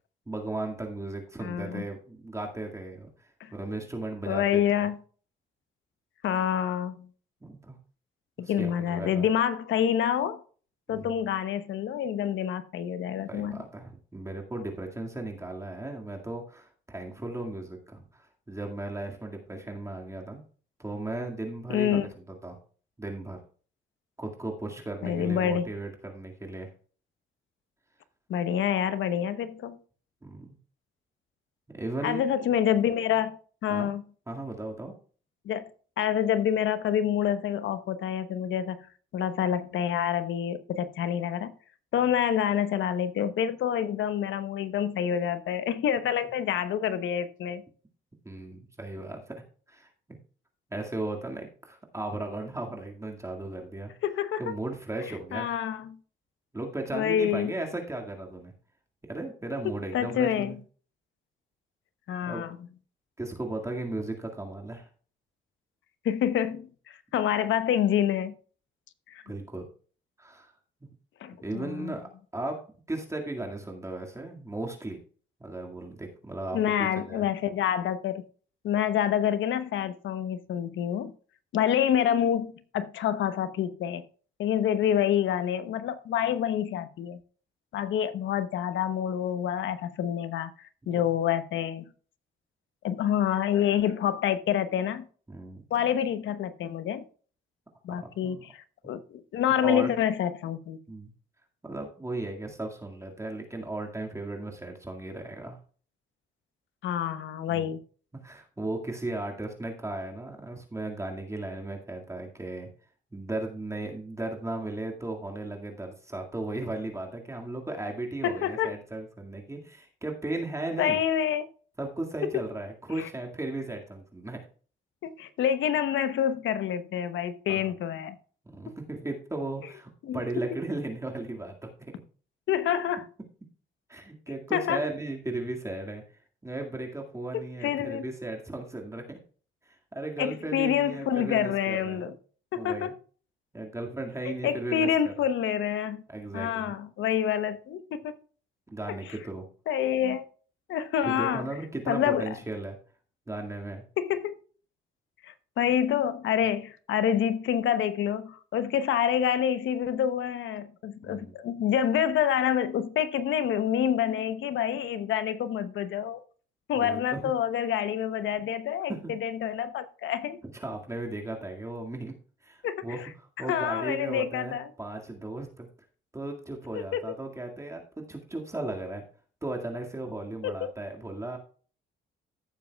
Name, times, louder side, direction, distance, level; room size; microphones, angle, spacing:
voice 1, 0.3-3.1 3.5-4.9 7.4-7.8 8.4-9.3 10.9-11.1 13.3-20.4 20.8-22.0 22.4-22.6 23.0-23.4 24.2-26.7 30.2-30.6 31.7-32.2 33.7-33.9 34.3-35.0 48.2-49.4 49.7-49.9 50.7-53.9 54.4-55.5 56.5-58.5 59.1-60.6 62.2-62.4 63.2-64.9 69.3-69.7 70.2-70.6 71.4-72.6 72.9-75.0 75.4-77.3 90.9-91.0 95.3-95.6 98.2-98.5 99.6-100.0 100.9-101.1 101.6-105.6 107.5-107.7 108.2-112.7 113.1-121.0 121.8-124.4 127.5-127.7 128.4-131.7 133.9-136.0 136.4-139.2 139.7-142.1 142.5-142.9 143.5-145.1 146.1-146.7 148.7-149.4 151.0-152.8 153.3-153.8 161.1-161.3 166.7-167.3 168.9-169.1 170.5-172.1 172.4-173.0 173.4-175.7 176.1-179.0 179.4-181.4, right 2 dB, 15° right, 2.0 m, -36 dB
voice 2, 1.4-1.8 3.4-3.5 4.3-5.0 6.2-7.1 8.4-10.4 10.9-13.6 21.7-22.1 25.0-25.7 28.3-29.8 32.0-34.0 35.4-35.7 36.0-38.9 39.1-41.5 41.9-47.6 54.0-54.6 55.3-56.0 56.9-57.5 59.9-60.6 62.1-62.6 66.0-68.3 69.1-69.2 71.2-71.9 76.5-78.2 78.6-81.1 81.5-84.0 84.4-87.2 87.7-91.8 92.8-95.1 95.7-97.0 97.8-100.8 106.8-107.8 118.2-118.7 120.8-121.5 122.2-122.3 123.0-123.1 125.0-128.2 130.0-130.2 132.5-133.0 134.5-134.8 137.6-138.1 140.2-142.1 142.5-142.9 144.2-146.0 146.3-148.2 149.1-149.2 149.7-150.2 150.7-151.5 151.9-152.3 154.0-154.3 155.3-166.2 166.7-170.4 172.6-173.0 173.4-174.7 176.9-177.0 180.4-180.7, left 9 dB, 75° left, 0.9 m, -27 dB
14.5 x 7.1 x 2.3 m
cardioid pair, 90°, 20 cm